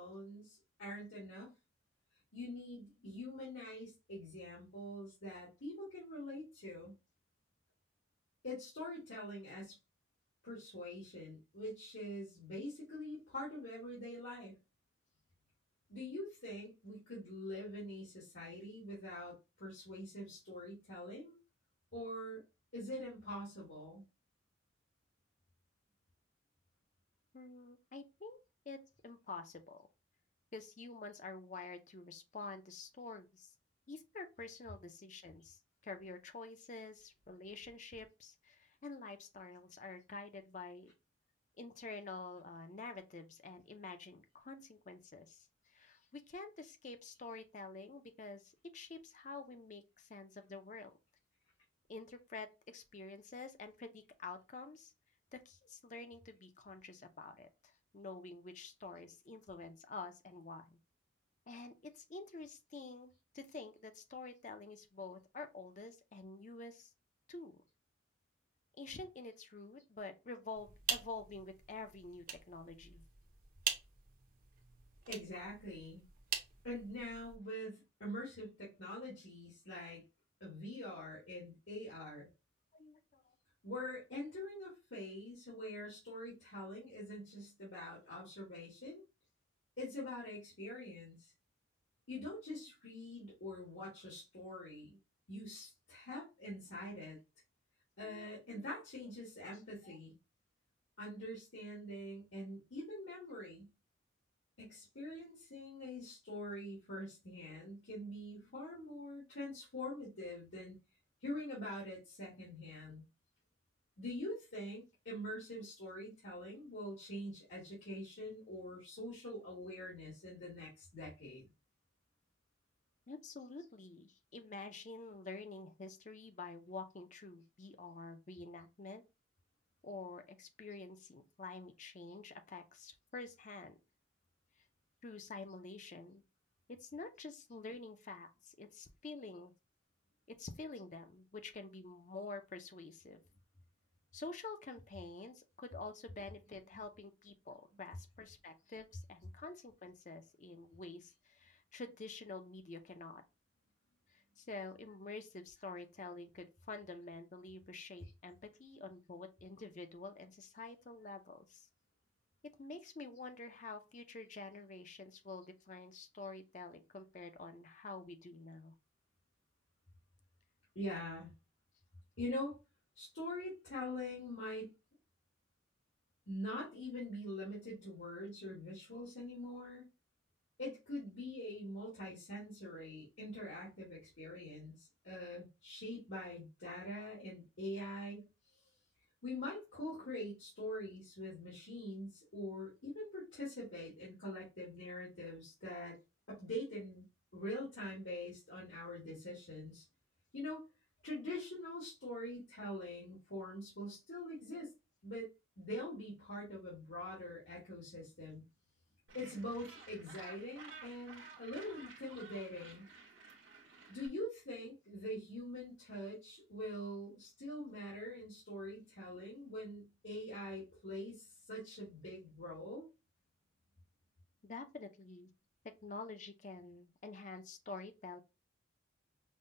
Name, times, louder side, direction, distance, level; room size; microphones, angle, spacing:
voice 1, 0.0-1.5 2.3-6.9 8.4-9.7 10.4-14.6 15.9-21.4 21.9-22.4 22.7-24.0 75.1-76.0 76.6-80.0 80.4-82.3 83.6-89.0 89.8-91.3 92.1-95.0 95.3-97.2 98.0-100.1 101.0-103.7 104.6-110.8 111.2-113.0 114.0-121.5 170.7-171.3 172.2-172.6 172.9-174.7 176.3-179.8 180.6-188.3 189.2-195.9 196.3-199.8 200.3-200.6 201.0-204.7 205.0-205.3 205.6-208.4 209.1-212.9 213.9-222.9, left 1 dB, 80° left, 1.7 m, -45 dB
voice 2, 27.3-28.4 28.7-29.8 30.5-33.5 33.9-40.9 41.6-50.9 51.9-54.9 55.3-60.8 61.5-66.9 67.3-67.6 68.8-73.0 82.7-83.2 98.0-98.6 99.8-100.0 123.1-129.0 129.8-133.8 135.0-136.2 136.7-139.5 140.3-143.2 144.1-153.2 154.1-161.7 162.4-168.7 224.4-225.3 225.8-228.2, left 3 dB, 40° left, 0.5 m, -49 dB
sound 1, 70.6-77.4, right 7 dB, 45° right, 0.6 m, -44 dB
Gull seagull, 209.1-214.1, right 4 dB, 90° right, 1.2 m, -55 dB
5.3 x 2.1 x 2.5 m
head